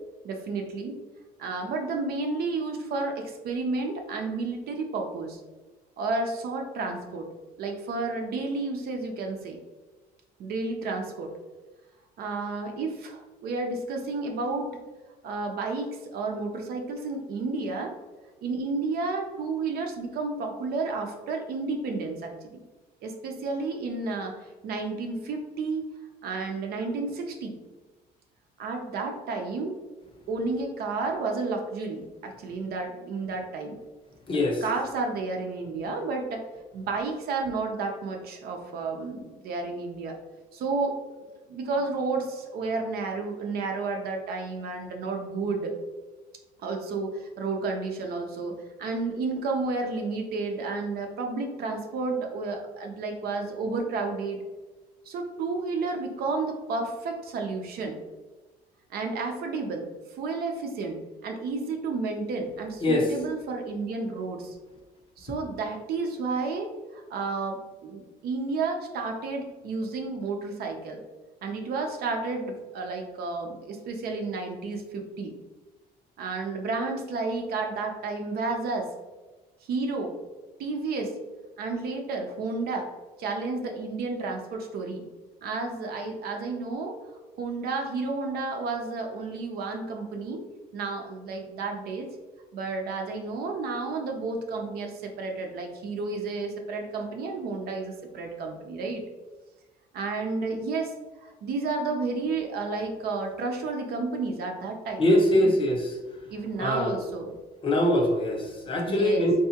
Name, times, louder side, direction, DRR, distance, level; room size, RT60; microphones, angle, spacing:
voice 1, 0.2-1.0 1.4-5.4 6.0-7.3 7.6-9.6 10.4-11.3 12.2-14.8 15.2-17.9 18.4-22.3 23.0-24.3 24.6-25.9 26.2-27.6 28.6-29.8 30.3-33.8 34.3-36.5 36.7-40.1 40.5-41.0 41.5-45.7 46.6-54.4 55.1-58.0 58.9-59.9 60.2-64.6 65.2-71.0 71.4-75.3 76.2-78.9 79.6-80.1 80.6-81.1 81.6-82.9 83.2-85.0 85.4-87.0 87.4-90.4 90.7-92.1 92.5-99.0 99.9-100.9 101.2-105.6 106.3-107.3 108.8-109.3, right 3 dB, 65° right, 3 dB, 0.6 m, -31 dB
voice 2, 34.3-34.6 62.8-63.1 105.0-105.8 106.6-106.9 107.6-109.3, left 1 dB, 30° left, 2 dB, 0.7 m, -23 dB
3.5 x 2.7 x 2.8 m, 1.2 s
cardioid pair, 110°, 17 cm